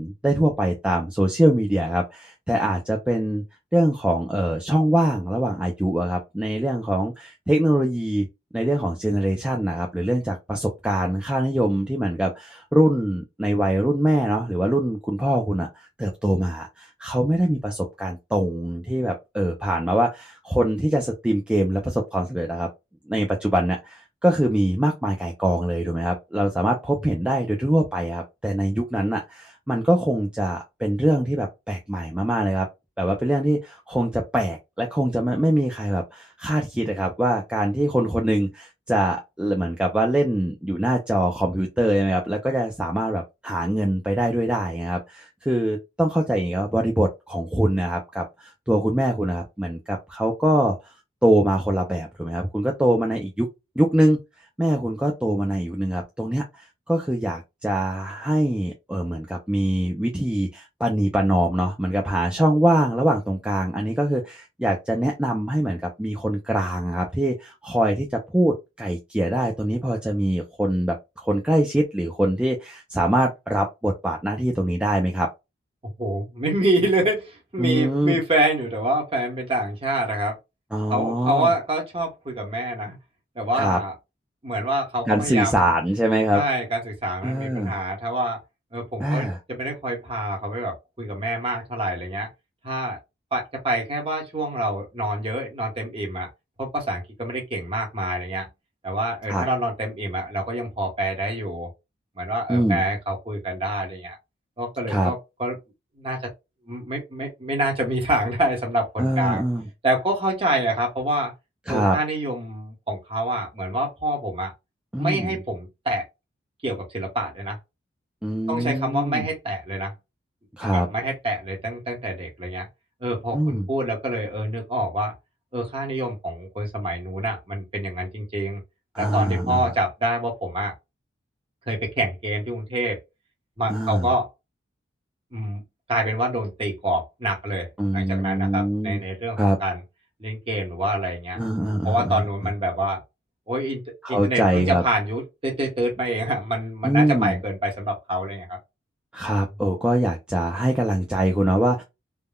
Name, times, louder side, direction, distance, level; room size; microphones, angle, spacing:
voice 1, 0.0-3.4 3.7-8.3 8.5-22.7 23.1-32.7 33.0-50.9 51.2-53.5 53.8-54.2 54.6-71.0 71.2-75.3 77.6-78.2 80.7-81.5 83.5-83.8 85.1-86.4 87.2-87.8 89.0-89.4 99.3-99.4 102.5-102.8 104.9-105.1 109.0-109.7 111.7-112.0 114.9-115.3 118.2-119.3 120.6-120.9 123.3-123.7 128.9-129.6 133.7-134.1 137.8-139.0 139.4-139.6 141.4-142.2 144.0-144.8 146.8-147.4 149.1-151.8, right 1 dB, 5° right, 0.4 m, -23 dB
voice 2, 76.0-80.4 80.9-83.0 83.3-83.9 84.4-85.7 86.3-88.4 88.7-92.3 92.6-93.0 93.3-96.3 96.6-98.5 98.8-101.7 102.2-104.2 104.6-105.6 106.0-106.3 106.7-109.4 109.8-111.3 111.7-114.5 115.0-116.0 116.6-117.6 118.5-119.9 120.7-122.7 123.0-125.1 125.5-128.6 129.0-130.7 131.7-133.0 133.6-134.3 135.3-135.6 135.9-139.8 140.2-143.0 143.5-143.8 144.1-148.6 149.6-149.7, right 1 dB, 30° right, 1.0 m, -26 dB
3.6 x 2.2 x 2.2 m
head